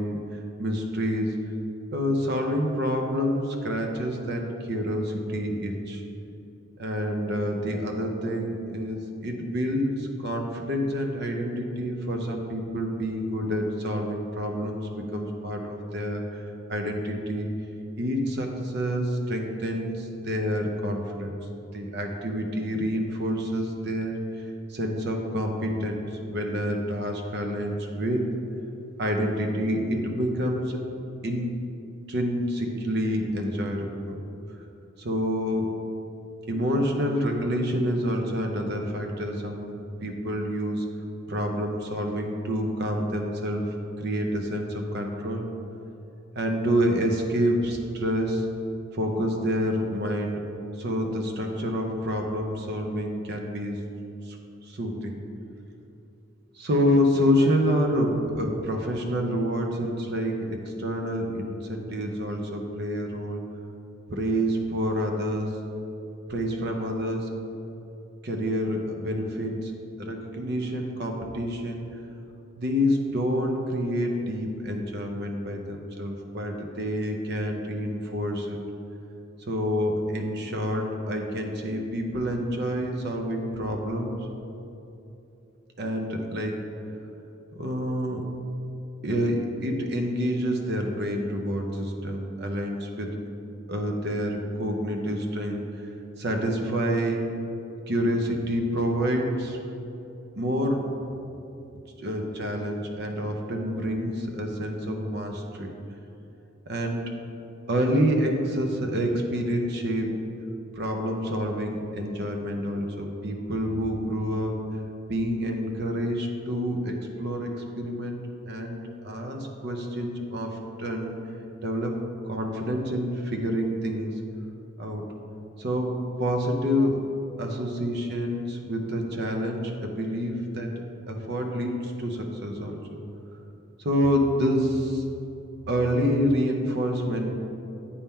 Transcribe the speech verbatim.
mysteries. Uh, solving problems scratches that curiosity itch. And uh, the other thing is it builds confidence and identity. For some people, being good at solving problems becomes part of their identity. Each success strengthens their confidence. The activity reinforces their sense of competence. When a task aligns with identity, it becomes intrinsically enjoyable. So emotional regulation is also another factor. Some people use problem solving to calm themselves, create a sense of control, and to escape stress, focus their mind. So, the structure of problem solving can be s- soothing. So, social or uh, professional rewards, it's like external incentives also play a role. Praise for others, praise from others, career benefits, recognition, competition. These don't create deep enjoyment by themselves, but they can reinforce it. So, in short, I can say people enjoy solving problems and like uh, eh, it engages their brain reward system, aligns with uh, their cognitive strength, satisfy curiosity, provides more uh, challenge, and often brings a sense of mastery. And early access experience shape problem solving enjoyment also. People who grew up being encouraged to explore, experiment, and ask questions often develop confidence in figuring things out. So, positive associations with the challenge, a belief that effort leads to success also. So, this early reinforcement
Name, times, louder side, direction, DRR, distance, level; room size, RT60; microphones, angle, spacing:
voice 1, 0.0-1.4 1.9-6.0 6.8-17.5 18.0-21.3 21.7-28.3 29.0-30.9 31.2-31.6 32.1-34.2 35.0-35.7 36.5-40.9 41.3-43.7 44.0-45.5 46.4-48.5 48.9-50.4 50.8-53.8 54.3-54.4 54.6-55.2 56.6-63.4 64.1-65.6 66.3-67.3 68.2-69.7 70.0-71.8 72.6-78.6 79.5-84.2 85.8-86.6 87.6-88.3 89.0-93.2 93.7-95.6 96.2-97.3 97.9-99.6 100.4-100.8 102.0-105.7 106.7-107.0 107.7-110.1 110.7-114.6 115.1-118.2 118.5-121.2 121.6-122.0 122.2-124.1 124.8-125.0 125.6-127.0 127.4-130.7 131.1-133.0 133.8-135.0 135.7-137.4, equal, 55° right, 2 dB, 0.7 m, -28 dB
8.5 x 3.7 x 4.3 m, 2.8 s
head